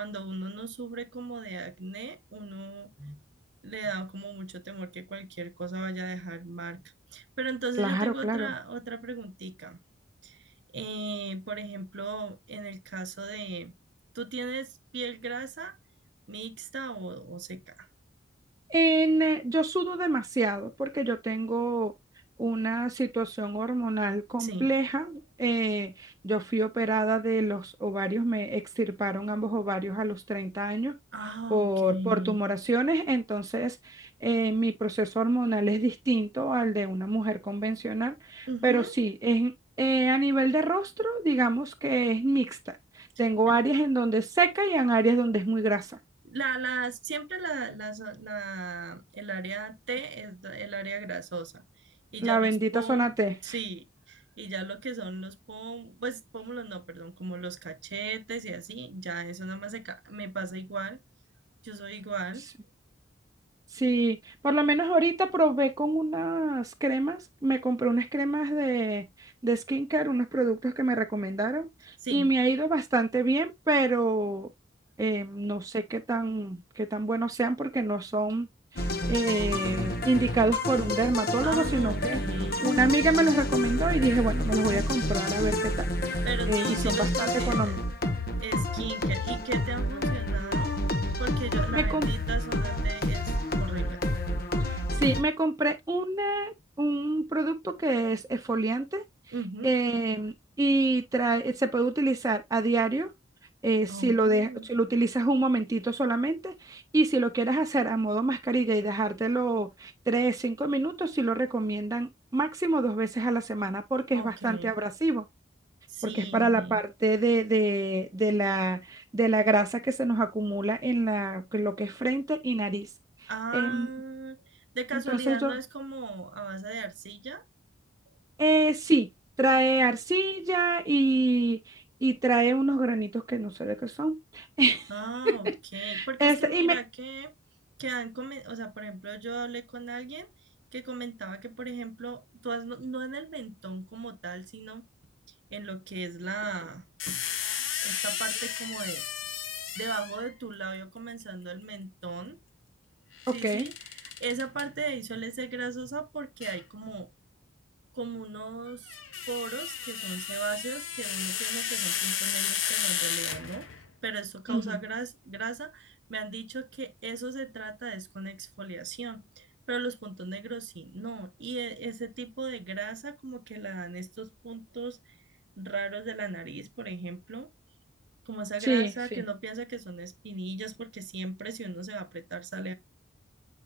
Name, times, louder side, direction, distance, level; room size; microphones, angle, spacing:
voice 1, 0.0-2.9 3.6-6.8 7.1-9.8 10.2-10.4 10.7-13.7 14.1-15.7 16.3-17.7 24.4-24.7 31.1-32.4 38.5-38.9 46.2-51.6 52.1-53.1 53.4-61.0 61.6-62.5 72.0-72.3 81.4-82.7 86.2-87.8 88.4-90.7 91.2-93.3 93.6-94.0 99.3-99.7 103.9-104.6 114.1-114.7 115.9-116.8 123.3-124.4 124.7-127.4 134.9-137.3 137.8-140.3 140.7-144.8 145.5-147.2 147.8-149.0 149.7-152.4 153.3-157.1 157.9-158.9 159.3-163.7 164.0-175.0 175.6-177.5 178.3-182.7, right 4 dB, 65° right, 0.8 m, -36 dB
voice 2, 7.8-8.5 18.7-21.9 22.4-30.9 31.5-39.5 39.8-45.9 52.2-53.6 63.7-74.5 75.0-78.5 78.7-82.2 82.6-85.9 86.5-87.8 91.7-92.1 94.6-99.0 99.6-103.1 103.6-115.2 116.0-122.9 123.2-123.9 124.9-125.6 128.4-129.1 129.4-134.9 135.3-136.8 153.3-153.7 164.5-164.8 178.7-179.2, right 2 dB, 15° right, 0.5 m, -27 dB
sound 1, 78.8-95.2, left 1 dB, 50° left, 1.0 m, -29 dB
sound 2, 147.0-150.3 153.2-154.6 156.4-156.6 158.7-163.9, left 9 dB, 90° left, 0.8 m, -33 dB
8.7 x 4.7 x 2.3 m
head